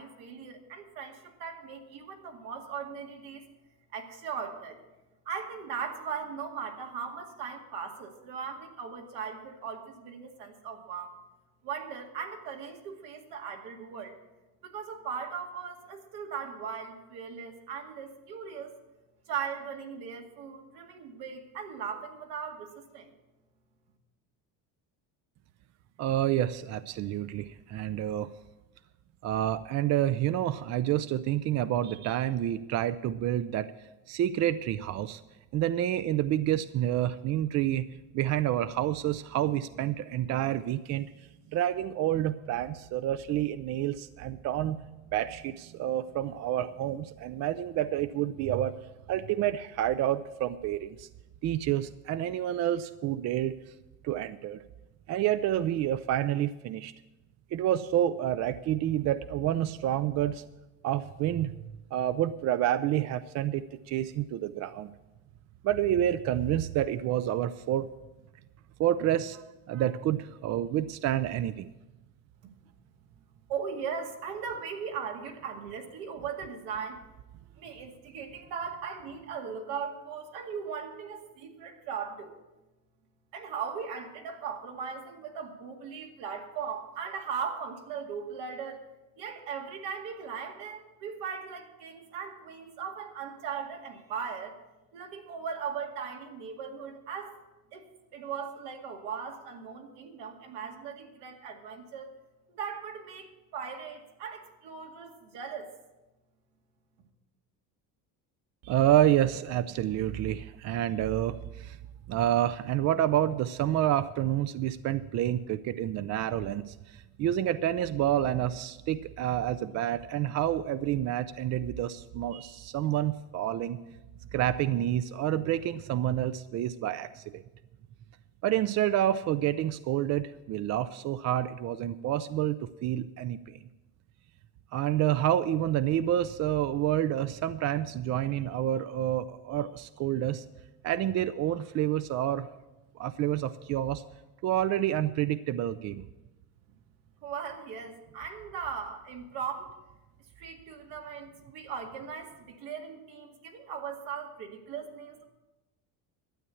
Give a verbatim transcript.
failure, and friendship that make even the most ordinary days extraordinary. I think that's why no matter how much time passes, remembering our childhood always brings a sense of warmth, wonder, and the courage to face the adult world. Because a part of us is still that wild, fearless, endless, curious child running barefoot, dreaming big, and laughing without resisting. Uh, yes, absolutely. And uh, uh, and uh, you know, I just uh, thinking about the time we tried to build that secret tree house in the na- in the biggest uh, neem tree behind our houses. How we spent entire weekend dragging old plants, rusty nails, and torn bed sheets uh, from our homes, and imagining that it would be our ultimate hideout from parents, teachers, and anyone else who dared to enter. And yet uh, we uh, finally finished. It was so uh, rackety that one strong gust of wind uh, would probably have sent it chasing to the ground. But we were convinced that it was our fort- fortress uh, that could uh, withstand anything. Oh, yes, and the way we argued endlessly over the design, me instigating that I need a lookout post and you wanting a secret trapdoor. And how we ended up compromising with a boobly platform and a half-functional rope ladder. Yet every time we climbed in, we felt like kings and queens of an uncharted empire, looking over our tiny neighborhood as if it was like a vast unknown kingdom, imaginary grand adventure that would make pirates and explorers jealous. Uh, yes, absolutely. And uh, uh, and what about the summer afternoons we spent playing cricket in the narrow lanes, using a tennis ball and a stick uh, as a bat, and how every match ended with a small, someone falling, scraping knees, or breaking someone else's face by accident. But instead of getting scolded, we laughed so hard it was impossible to feel any pain, and uh, how even the neighbors uh, world uh, sometimes join in our uh, or scold us, adding their own flavors or uh, flavors of chaos to already unpredictable game. Well, yes, and the impromptu street tournaments we organized, declaring teams, giving ourselves ridiculous names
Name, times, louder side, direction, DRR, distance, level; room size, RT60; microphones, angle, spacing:
voice 1, 0.0-3.5 3.9-4.8 5.3-11.2 11.6-14.2 14.6-18.7 19.3-23.1 73.5-77.0 77.6-82.4 83.3-88.8 89.2-94.6 94.9-97.4 97.7-102.1 102.5-105.8 147.2-149.7 150.4-155.2, right 6 dB, 80° right, 3 dB, 2.2 m, -38 dB
voice 2, 26.0-28.3 29.2-33.7 34.1-35.2 35.5-37.9 38.1-41.1 41.5-44.8 45.1-48.8 49.1-51.1 51.4-53.5 54.0-54.6 55.1-56.9 57.5-60.4 60.8-61.5 61.9-64.9 65.6-67.9 68.8-71.7 108.6-111.8 112.1-123.8 124.3-127.4 128.4-133.6 134.7-140.4 140.8-142.5 143.0-144.0 144.4-146.1, right 12 dB, 45° right, 14 dB, 0.4 m, -28 dB
12.5 x 8.5 x 7.0 m, 1.0 s
cardioid pair, 125°, 38 cm